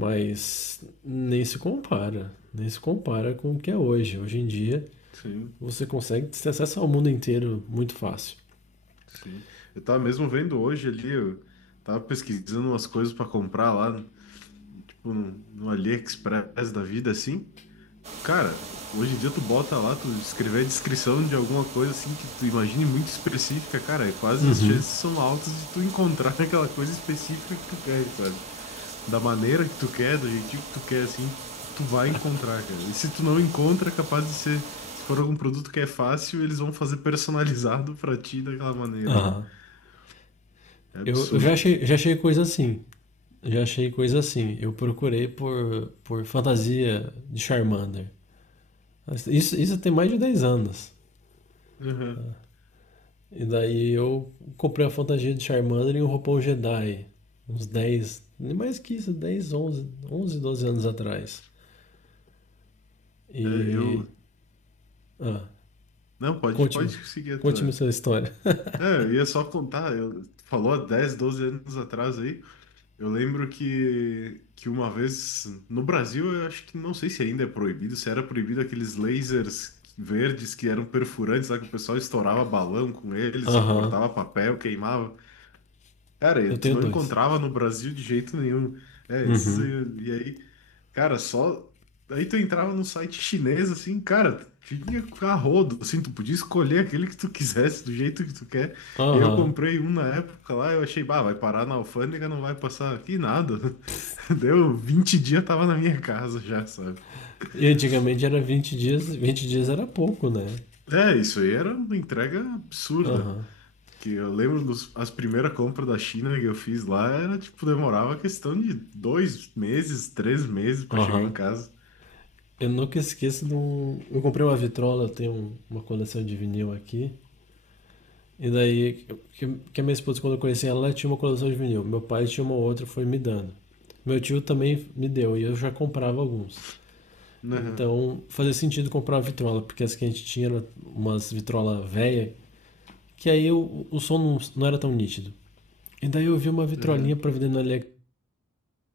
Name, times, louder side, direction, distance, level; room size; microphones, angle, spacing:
voice 1, 0.0-4.8 5.6-8.3 9.3-9.6 14.5-14.8 24.4-24.8 27.8-27.9 39.1-39.5 41.1-42.8 43.4-48.1 49.1-50.9 52.2-52.3 53.3-57.0 57.5-61.4 63.3-64.0 65.2-65.5 66.5-66.9 67.4-68.8 83.5-83.9 86.6-87.1 89.2-89.7 99.0-99.5 103.9-104.1 107.1-110.6 113.0-113.4 113.9-114.0 120.9-121.3 122.1-122.2 122.6-127.2 128.4-133.5 134.1-136.6 137.2-142.3 142.9-145.3 146.0-147.8, left 3 dB, 30° left, 0.5 m, -25 dB
voice 2, 9.1-11.4 11.9-14.4 14.7-17.5 18.2-31.4 31.8-39.3 40.9-41.5 51.8-52.2 63.4-64.1 66.2-67.7 68.8-72.6 73.0-79.7 80.0-85.5 86.2-88.8 89.1-90.4 90.9-91.7 92.1-107.0 107.4-107.6 110.9-113.3 114.0-121.6 136.6-136.7 137.4-137.8 146.8-147.1, left 4 dB, 75° left, 0.7 m, -26 dB
sound 1, 18.0-35.2, right 4 dB, 30° right, 1.6 m, -39 dB
17.5 x 6.2 x 4.7 m
head